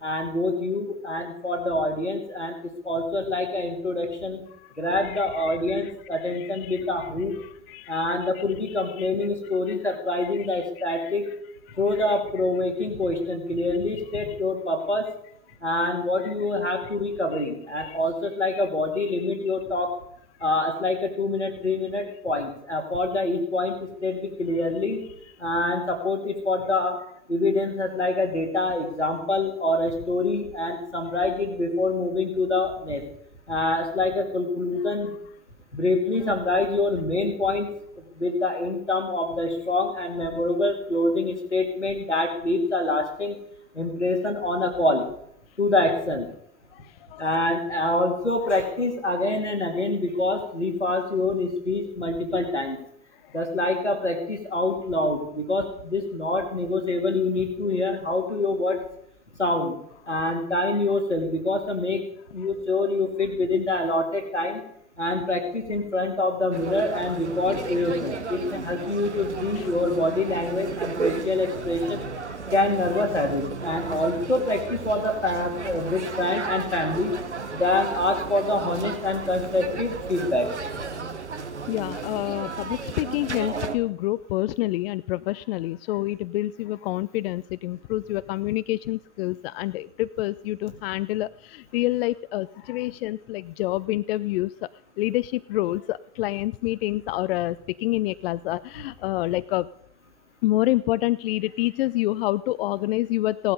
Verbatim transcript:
and both you and for the audience, and it's also like an introduction, grab the audience attention with a hook, and the could be complaining story, surprising the static, through the provoking question, clearly state your purpose and what you have to be covering, and also it's like a body limit your talk, uh, it's like a two minute, three minute points. Uh, for the each point state be clearly and support it for the evidence as like a data example or a story, and summarize it before moving to the next. Uh, it's like a conclusion. Briefly summarize your main points with the in term of the strong and memorable closing statement that leaves a lasting impression on a call to the action. And also practice again and again because reface your speech multiple times, just like a practice out loud because this not negotiable, you need to hear how to your words sound, and time yourself because to make you sure you fit within the allotted time, and practice in front of the mirror and record yourself. It helps you to see your body language and facial expression can nervous habits, and also practice for the fam- uh, with friends and family, then ask for the honest and constructive feedback. Yeah, uh, public speaking helps you grow personally and professionally. So it builds your confidence, it improves your communication skills, and it prepares you to handle real life uh, situations like job interviews, uh, leadership roles, uh, clients meetings, or uh, speaking in a class. Uh, uh, like a more importantly, it teaches you how to organize your thoughts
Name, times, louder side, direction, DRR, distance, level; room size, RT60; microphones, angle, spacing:
voice 1, 0.0-4.4 4.8-7.4 7.9-11.3 11.8-15.1 15.6-19.9 20.4-25.0 25.4-27.0 27.3-33.0 33.5-35.2 35.7-37.7 38.0-43.4 43.7-45.1 45.6-46.3 47.2-52.8 53.3-58.8 59.4-59.8 60.1-62.1 62.3-64.6 65.0-72.1 72.5-77.1 77.5-80.5, left 2 dB, 90° left, 3 dB, 2.8 m, -26 dB
voice 2, 4.6-7.1 7.4-8.0 8.3-9.1 9.7-9.8 10.9-11.1 11.7-11.8 17.3-17.4 17.8-18.0 18.5-18.7 46.7-47.3 53.3-53.4 60.1-60.2 69.6-69.7 81.7-94.7 95.0-99.7 100.4-103.5, left 17 dB, 60° left, 18 dB, 0.5 m, -28 dB
sound 1, 66.5-83.7, right 4 dB, 85° right, 1.4 m, -34 dB
17.5 x 12.0 x 5.3 m, 0.72 s
figure-of-eight pair, 70°, 34 cm